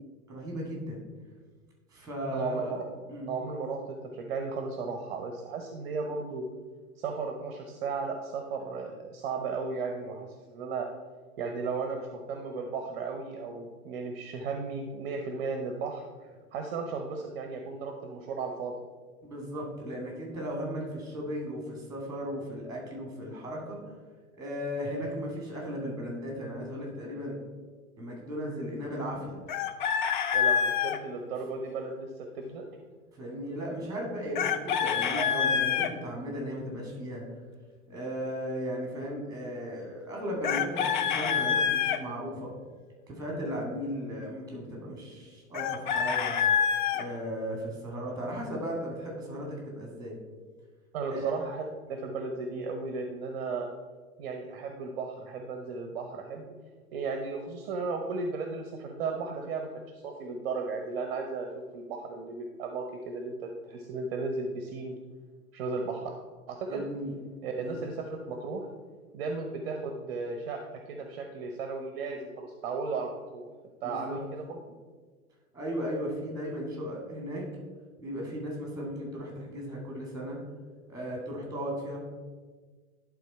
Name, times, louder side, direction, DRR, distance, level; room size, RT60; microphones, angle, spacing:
voice 1, 0.3-1.0 1.9-2.8 3.1-3.3 19.2-23.9 24.4-27.3 28.0-29.4 33.1-37.2 37.9-42.5 43.1-46.4 46.9-50.2 51.1-51.3 51.9-52.0 66.7-67.1 67.6-67.7 73.8-74.2 75.5-77.5 78.0-80.4 80.9-82.0, equal, 10° right, -1 dB, 2.1 m, -36 dB
voice 2, 3.3-6.4 7.0-10.9 11.4-18.7 30.3-32.6 50.9-51.6 51.9-53.7 54.2-56.5 56.9-65.0 65.5-66.1 66.5-66.8 67.4-68.7 69.1-70.6 70.9-73.5 73.8-74.6, right 4 dB, 40° right, 4 dB, 0.8 m, -35 dB
Chicken rooster, 29.5-31.0 34.4-35.9 40.4-42.0 45.5-47.0, left 7 dB, 35° left, 0.4 m, -26 dB
11.5 x 3.8 x 4.3 m, 1.5 s
figure-of-eight pair, 95°, 45 cm